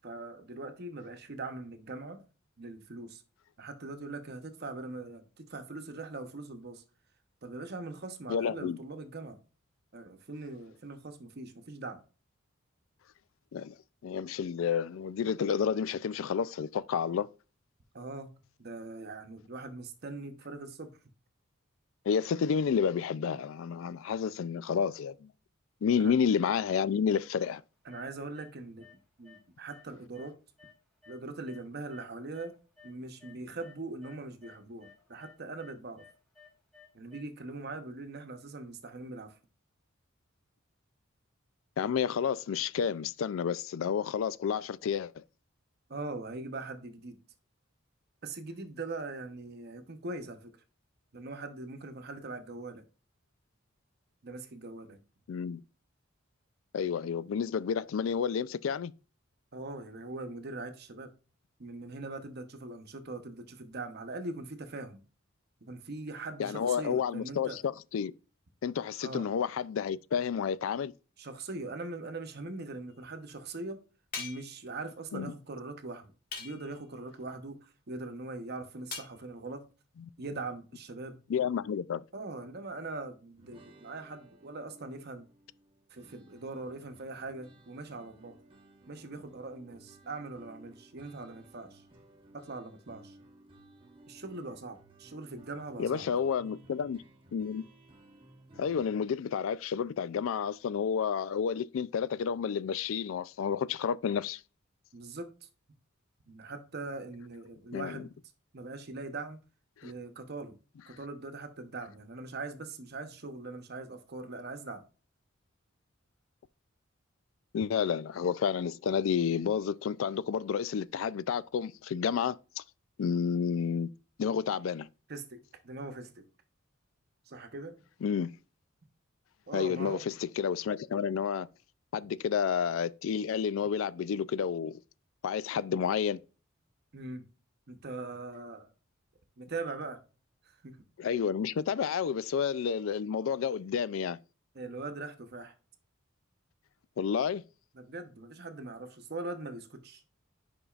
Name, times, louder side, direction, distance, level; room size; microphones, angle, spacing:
voice 1, 0.0-2.2 2.6-3.2 3.6-6.8 7.4-9.4 9.9-12.0 17.9-18.3 18.6-21.0 26.0-26.1 27.8-28.9 29.2-30.4 31.1-32.5 32.8-36.1 36.9-39.4 45.9-47.2 48.2-50.5 51.1-52.8 54.2-55.0 59.5-61.1 61.6-65.0 65.6-67.6 69.0-69.3 71.2-73.8 74.2-79.7 80.2-81.2 82.1-85.3 85.9-88.4 88.9-91.8 92.3-93.2 94.1-96.1 104.9-105.5 106.3-108.1 108.5-109.4 109.8-110.6 110.9-114.8 125.1-126.3 127.3-127.8 129.5-130.0 136.9-137.3 137.7-138.7 139.4-140.0 140.4-140.8 144.5-145.5 147.7-150.0, right 3 dB, 50° right, 0.9 m, -41 dB
voice 2, 8.3-8.8 13.5-13.7 14.0-17.3 22.1-25.3 25.8-27.6 41.8-45.2 55.3-55.6 56.7-58.9 66.4-68.1 68.6-70.9 75.1-75.3 80.0-80.1 81.3-82.0 95.8-97.0 97.3-97.6 98.6-104.4 107.7-108.0 109.8-109.9 117.5-122.6 123.0-123.9 124.2-124.9 128.0-128.3 129.5-131.5 131.9-134.8 135.2-136.2 141.0-144.2 147.0-147.4, left 7 dB, 75° left, 0.3 m, -30 dB
sound 1, 27.9-28.5 28.8-29.4 29.7-32.9 33.2-37.2, left 6 dB, ahead, 2.5 m, -57 dB
sound 2, 74.1-74.6 76.3-76.8 78.9-79.2, left 5 dB, 45° left, 1.8 m, -40 dB
sound 3, 83.4-99.0, right 2 dB, 25° right, 1.0 m, -57 dB
10.0 x 5.4 x 2.4 m
head